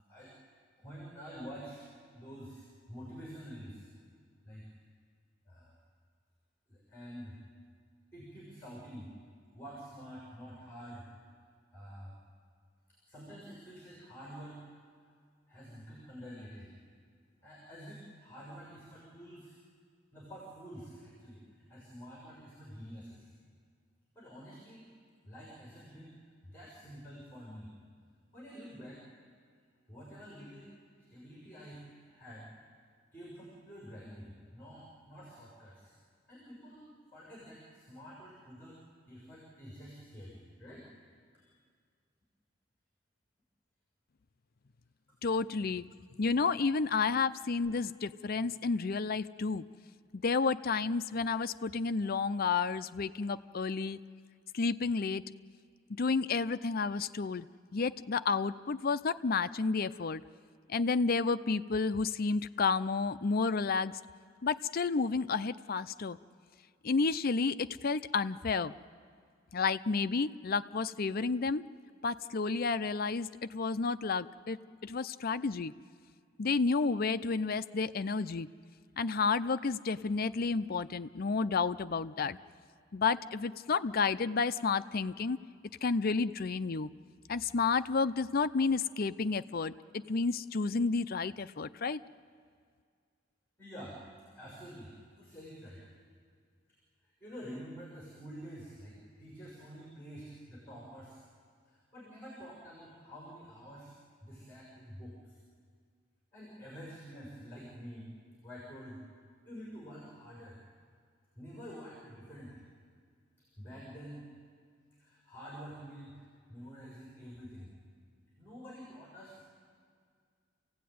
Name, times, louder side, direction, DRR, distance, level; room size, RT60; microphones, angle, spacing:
voice 1, 0.8-1.8 2.1-3.9 4.4-4.7 5.5-5.8 6.7-7.4 8.1-9.1 9.5-11.2 11.7-12.1 13.1-14.6 15.0-15.1 15.5-16.7 17.4-19.5 20.1-23.3 24.1-24.9 25.2-26.2 26.4-27.7 28.3-29.1 29.9-30.7 31.1-32.5 33.1-36.0 36.3-40.9 41.3-41.5 93.6-94.0 94.3-95.9 97.0-101.2 101.7-103.9 104.2-105.4 106.3-108.1 108.4-109.0 109.4-110.6 111.4-112.7 113.6-114.3 115.0-116.2 116.5-117.7 118.4-119.5, equal, 10° left, -4 dB, 6.2 m, -48 dB
voice 2, 45.2-45.8 46.2-49.6 50.1-54.0 54.5-55.2 55.9-57.5 57.7-60.2 60.7-64.0 64.4-66.2 66.8-68.8 69.5-71.6 72.0-75.7 76.4-78.5 79.0-82.4 82.9-85.4 85.8-86.9 87.3-92.0, left 4 dB, 50° left, 13 dB, 0.5 m, -31 dB
29.0 x 16.5 x 9.4 m, 2.1 s
head